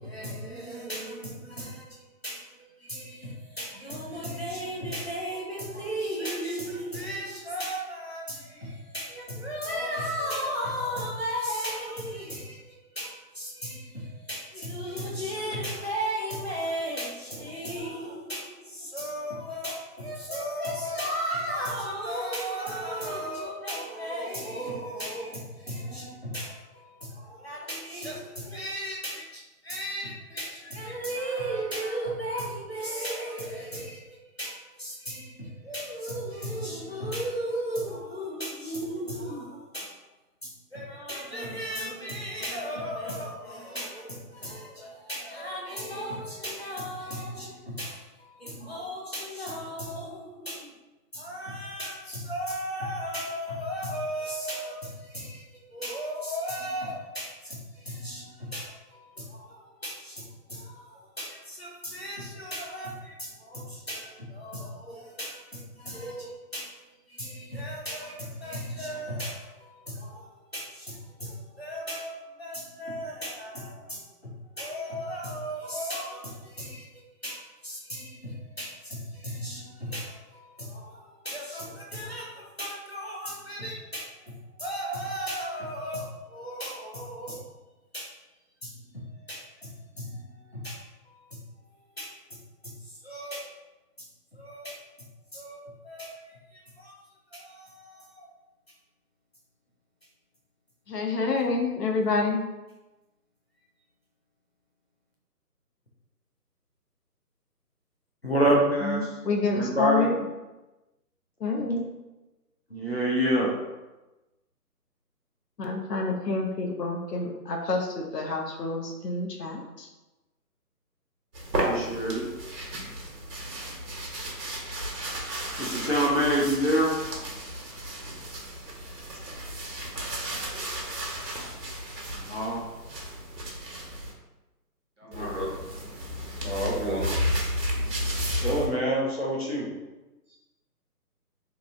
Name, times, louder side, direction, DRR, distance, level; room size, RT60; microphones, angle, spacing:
voice 1, 0.0-1.8 2.2-2.4 2.9-3.3 3.6-12.6 13.0-18.4 18.8-25.4 25.7-26.5 27.3-34.0 34.4-39.9 40.7-47.5 47.8-47.9 48.4-50.7 51.1-55.4 55.7-57.3 57.9-58.7 59.3-59.4 59.8-60.2 60.5-60.6 61.2-66.3 66.5-66.6 67.2-69.4 69.9-70.2 70.5-71.0 71.2-72.1 72.4-74.0 74.6-76.8 77.2-77.4 77.6-78.7 79.2-80.2 80.6-80.9 81.2-84.0 84.6-87.4 87.9-88.0 89.3-89.7 90.6-90.7 92.0-92.1 93.0-93.4 94.4-94.7 95.3-96.1 96.8-96.9 97.3-98.3 108.2-109.1 109.5-110.1 112.7-113.5 121.6-122.2 125.6-126.9 132.1-132.6 135.1-135.4 136.4-136.9 138.3-139.7, equal, 40° left, -4 dB, 0.5 m, -33 dB
voice 2, 100.9-102.4 108.8-110.2 111.4-111.8 115.6-119.9, left 3 dB, 80° left, 1 dB, 0.7 m, -28 dB
sound 1, 121.3-134.1 135.1-138.7, equal, 90° right, 1.0 m, -33 dB
voice 3, 135.0-135.5 136.6-137.2 140.3-140.4, right 1 dB, 50° right, -3 dB, 0.6 m, -34 dB
2.9 x 2.6 x 2.5 m, 1.1 s
figure-of-eight pair, 170°, 48 cm